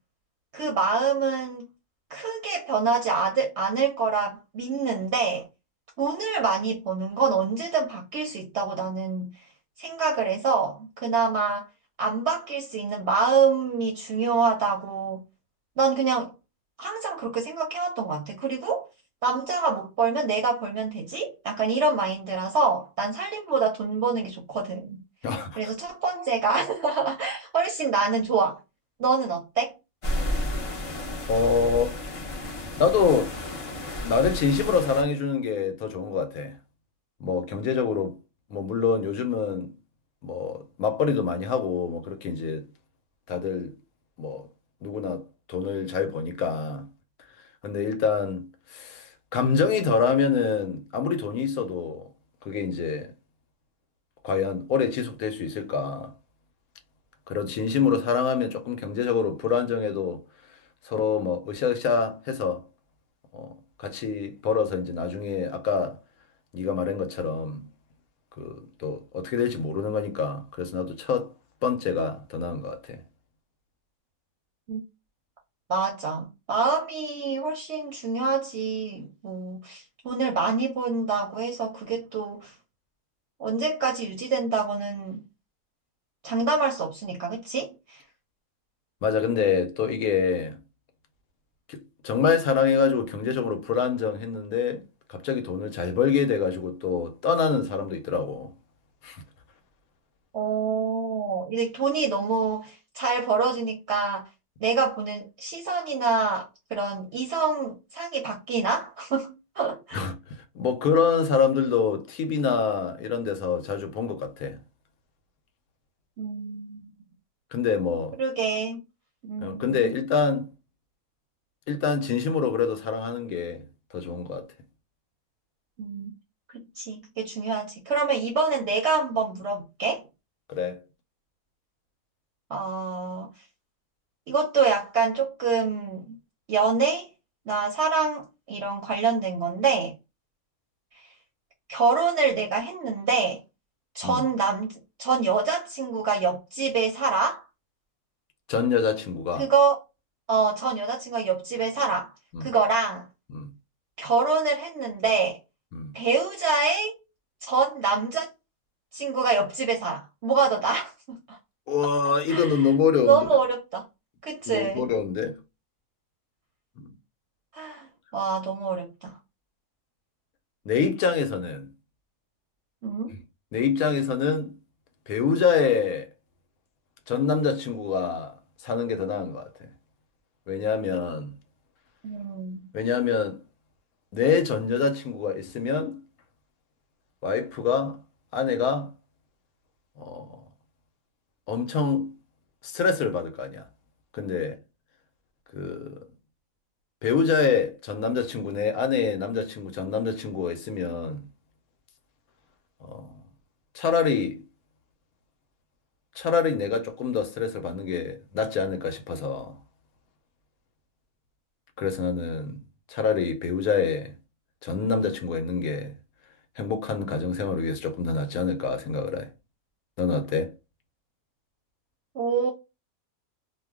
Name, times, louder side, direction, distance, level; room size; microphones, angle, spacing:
voice 1, 0.5-1.6 2.1-5.4 6.0-9.3 9.8-11.7 12.0-15.2 15.8-16.3 16.8-18.8 19.2-25.0 25.6-28.6 29.0-29.7 74.7-74.8 75.7-82.5 83.4-85.2 86.2-88.0 100.3-104.3 104.6-110.1 116.2-116.8 118.2-118.8 119.2-119.9 125.8-126.1 126.8-130.0 132.5-133.3 134.3-136.2 136.5-137.1 137.5-139.9 141.7-143.4 143.9-147.4 149.4-149.8 150.3-152.1 152.4-153.1 154.0-155.4 155.9-157.0 157.4-158.3 158.9-161.4 162.3-162.6 163.0-163.8 164.2-164.8 167.5-169.1 172.8-173.2 182.0-182.7 222.2-222.5, right 5 dB, 65° right, 0.7 m, -26 dB
voice 2, 25.2-25.6 31.3-31.9 32.5-33.4 34.0-36.6 37.2-38.2 38.5-39.7 40.2-42.7 43.3-43.7 44.2-44.5 44.8-45.2 45.5-46.9 47.6-52.1 52.4-53.1 54.2-56.1 57.3-60.2 60.8-62.6 63.3-63.5 63.8-66.0 66.5-67.6 68.4-71.3 71.6-73.0 89.0-90.6 91.7-94.8 95.1-98.5 99.0-99.2 109.9-110.1 110.5-114.6 117.5-118.1 119.4-120.5 121.7-123.6 123.9-124.5 130.5-130.8 144.0-144.2 148.5-149.5 152.3-152.5 153.3-153.5 155.7-155.9 161.7-163.3 164.5-165.4 166.8-166.9 170.7-171.7 173.5-174.5 175.1-176.1 177.1-178.3 178.6-179.5 180.5-181.3 182.7-183.4 184.1-186.0 187.2-188.0 188.3-188.9 190.0-190.4 191.5-192.1 192.6-193.6 194.1-194.6 195.5-196.0 197.0-201.2 202.8-203.1 203.7-204.4 206.2-209.6 211.8-212.6 212.9-214.1 214.6-215.9 216.6-219.3 220.0-220.5, left 6 dB, 85° left, 1.1 m, -26 dB
sound 1, 30.0-35.0, left 1 dB, 40° left, 0.4 m, -32 dB
2.5 x 2.2 x 3.4 m
omnidirectional pair, 1.5 m